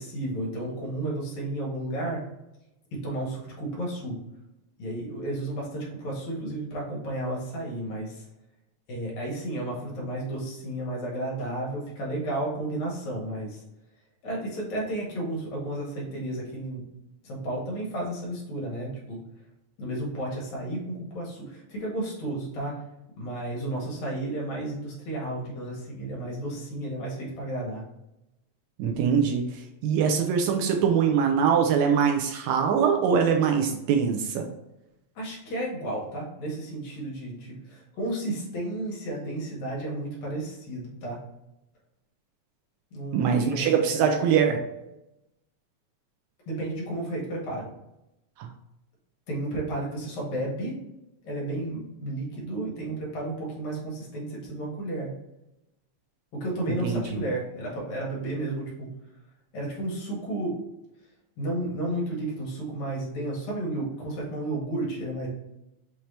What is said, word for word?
acessível. Então, o comum é você ir em algum lugar e tomar um suco de cupuaçu. E aí, eles usam bastante cupuaçu, inclusive, para acompanhar o açaí, mas é, aí sim, é uma fruta mais docinha, mais agradável, fica legal a combinação, mas é, isso até tem aqui alguns, algumas açaiterias aqui em São Paulo também fazem essa mistura, né? Tipo, no mesmo pote açaí com cupuaçu. Fica gostoso, tá? Mas o nosso açaí, ele é mais industrial, digamos assim, ele é mais docinho, ele é mais feito para agradar. Entendi. E essa versão que você tomou em Manaus, ela é mais rala ou ela é mais densa? Acho que é igual, tá? Nesse sentido de, de consistência, a densidade é muito parecido, tá? Não, Mas não chega a precisar de colher. depende de como foi feito o preparo. Ah, Tem um preparo que você só bebe, ele é bem líquido, e tem um preparo um pouquinho mais consistente, você precisa de uma colher. O que eu tomei não precisava de entendi. colher, era pra, era beber mesmo, tipo, era tipo um suco, não, não muito líquido, um suco mais denso, sabe o iog- como se fosse um iogurte, ele é mais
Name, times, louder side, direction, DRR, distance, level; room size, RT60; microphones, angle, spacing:
voice 1, 0.0-2.2 2.9-4.2 4.8-8.2 8.9-13.6 14.2-16.8 17.2-19.2 19.8-22.8 23.2-27.8 35.2-41.2 42.9-43.9 46.5-47.7 49.3-50.7 51.2-55.1 56.3-58.9 59.5-60.6 61.4-65.3, right 1 dB, 70° left, -3 dB, 2.6 m, -32 dB
voice 2, 28.8-34.5 43.1-44.6 48.4-48.5 56.7-57.2, right 7 dB, 80° right, 3 dB, 1.7 m, -23 dB
5.8 x 2.8 x 3.2 m, 0.91 s
omnidirectional pair, 3.4 m